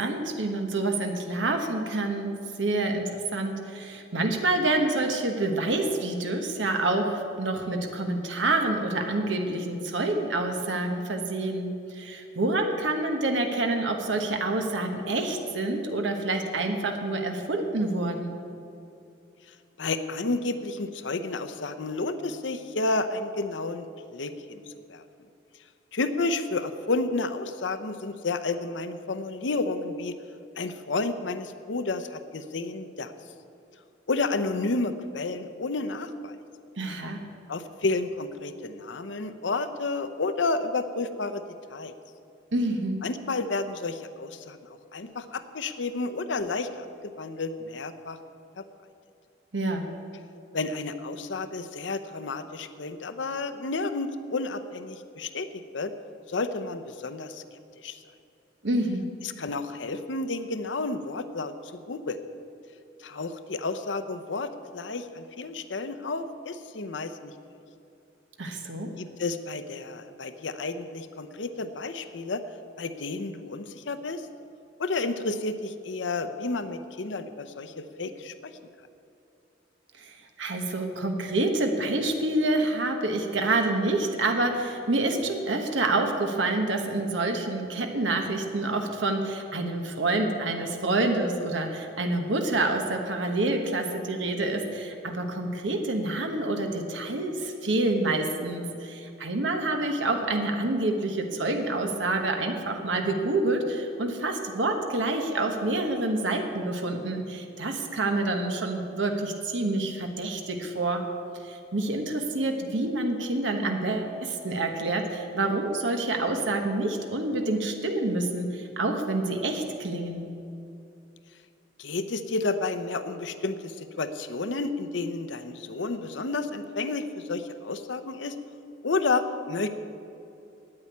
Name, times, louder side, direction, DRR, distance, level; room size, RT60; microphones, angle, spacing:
voice 1, 0.0-18.4 36.8-37.2 42.5-43.0 49.5-49.9 58.6-59.0 68.4-68.9 80.0-111.0 111.4-120.3, right 2 dB, 85° right, 4 dB, 1.2 m, -27 dB
voice 2, 19.8-24.6 24.9-25.0 25.9-30.1 30.6-33.1 34.1-36.3 37.5-41.4 41.7-41.9 43.0-44.6 44.9-48.2 48.6-48.7 50.5-55.5 55.7-55.9 56.3-57.4 57.8-58.0 59.2-61.6 61.9-62.2 63.0-67.3 68.9-72.4 72.8-74.2 74.8-78.5 121.8-128.3 128.8-129.7, left 3 dB, 80° left, 10 dB, 0.7 m, -31 dB
9.7 x 8.7 x 9.5 m, 2.7 s
head